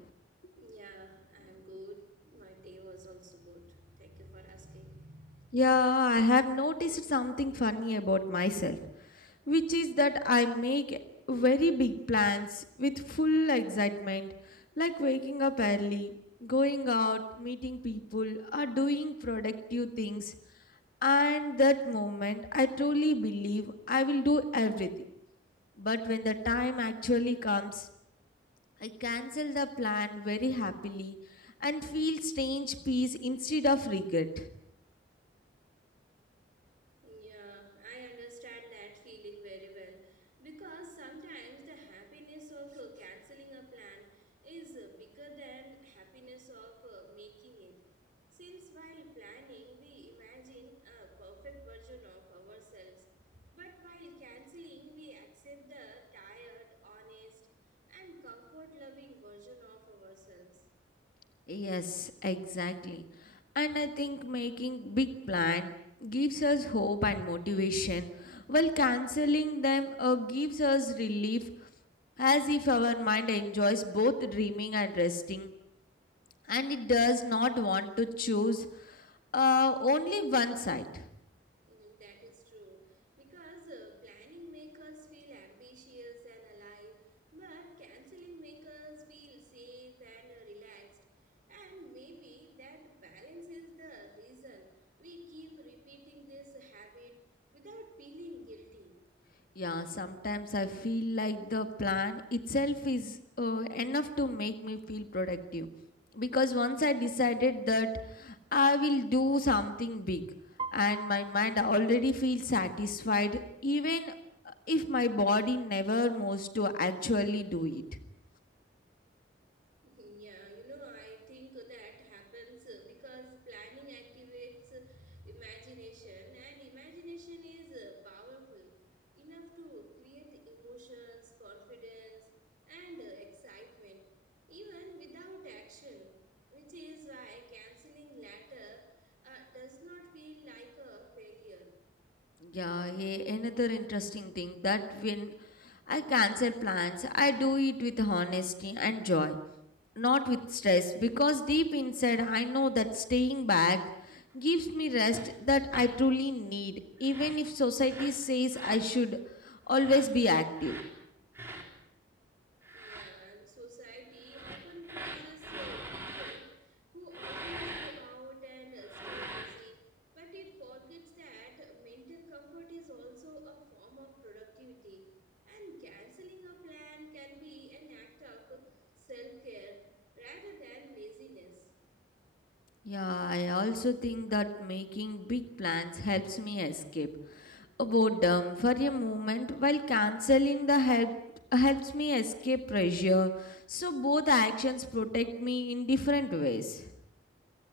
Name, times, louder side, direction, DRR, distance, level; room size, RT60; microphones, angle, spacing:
voice 1, 0.6-5.6 37.0-47.8 48.3-53.0 53.5-57.4 57.9-60.5 81.7-91.0 91.5-94.7 95.0-97.2 97.5-99.0 119.8-128.8 129.1-132.3 132.7-134.1 134.5-136.2 136.5-141.7 162.7-169.8 170.1-175.1 175.5-178.7 179.1-179.9 180.2-181.6, right 1 dB, 50° right, 7 dB, 5.5 m, -50 dB
voice 2, 5.5-8.8 9.5-11.0 11.3-14.3 14.8-16.1 16.4-20.3 21.0-24.9 25.8-27.9 28.8-31.2 31.6-34.5 61.5-63.0 63.6-65.7 66.0-71.5 72.2-75.5 76.5-79.0 79.3-81.1 99.6-105.7 106.1-110.2 110.7-114.1 114.5-117.8 142.4-145.3 145.6-149.4 150.0-153.8 154.1-159.2 159.4-160.8 182.9-191.1 191.5-196.9, left 2 dB, 55° left, 9 dB, 1.8 m, -29 dB
Piano, 110.6-112.6, right 4 dB, 35° right, 1.5 m, -43 dB
sound 1, 155.1-155.3 155.7-155.9 157.0-157.4 157.8-158.2 158.5-158.8 159.7-160.1 160.6-160.9 161.3-161.7 162.6-163.1 164.2-166.4 167.1-167.9 168.8-169.6, right 2 dB, 15° right, 4.3 m, -43 dB
29.0 x 18.0 x 9.1 m, 0.79 s
head